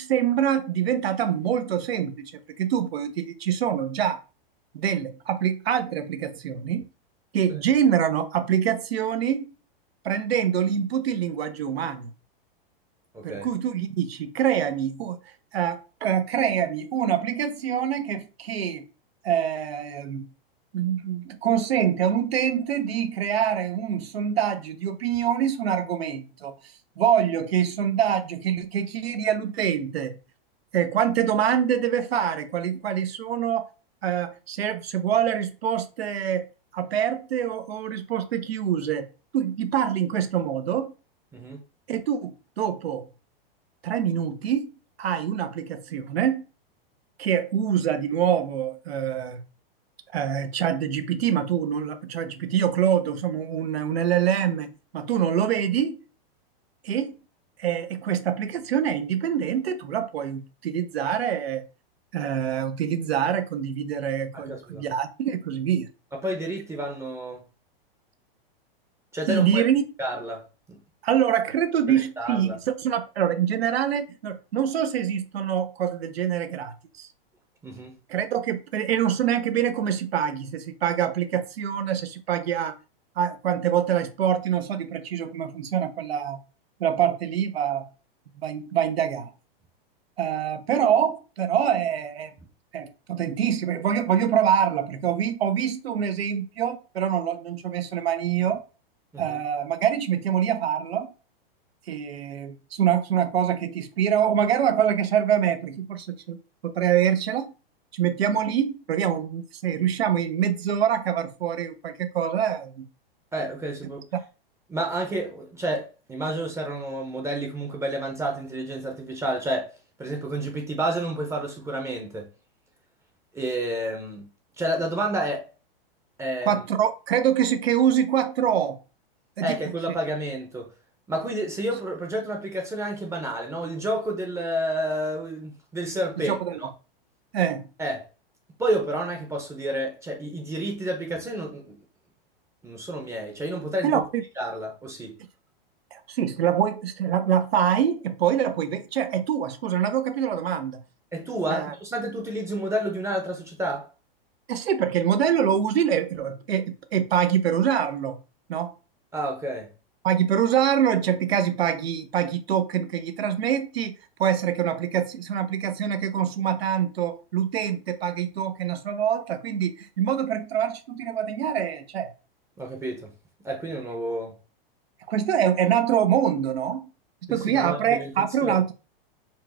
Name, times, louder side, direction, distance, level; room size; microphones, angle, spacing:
voice 1, 0.0-2.3 2.6-4.2 4.7-6.9 7.3-9.5 10.0-12.1 13.2-15.2 15.5-18.8 19.2-20.3 20.7-26.5 27.0-30.2 30.7-33.7 34.0-36.4 36.7-39.1 39.3-40.9 41.9-43.0 43.8-44.7 45.0-46.4 47.2-49.4 50.1-56.0 56.8-57.2 57.6-61.6 62.1-65.9 69.3-69.8 71.0-77.1 78.1-82.7 83.2-86.4 86.8-87.8 88.4-89.3 90.2-92.3 92.7-98.6 99.2-101.1 101.9-106.4 106.6-107.5 107.9-112.9 126.5-128.8 129.4-129.6 136.2-136.6 137.3-137.7 143.8-144.2 145.9-150.8 151.5-151.7 154.5-158.2 158.5-158.7 160.0-163.9 164.2-172.1 175.1-176.9 177.3-178.7, right 9 dB, 85° right, 0.9 m, -25 dB
voice 2, 13.1-13.4 41.3-41.6 64.5-64.8 66.2-67.4 69.1-69.6 70.0-70.8 71.9-72.6 77.6-78.0 99.1-99.4 113.3-114.0 114.7-119.7 120.0-122.3 123.3-124.3 124.6-125.5 126.2-126.6 129.4-130.7 131.1-136.7 137.8-138.1 138.6-141.6 142.6-144.0 144.4-145.1 151.1-153.9 159.1-159.7 172.6-173.1 173.4-174.4 177.3-178.1 178.4-178.6, right 1 dB, 10° right, 0.7 m, -30 dB
4.6 x 2.4 x 4.3 m
hypercardioid pair, 145°, 30 cm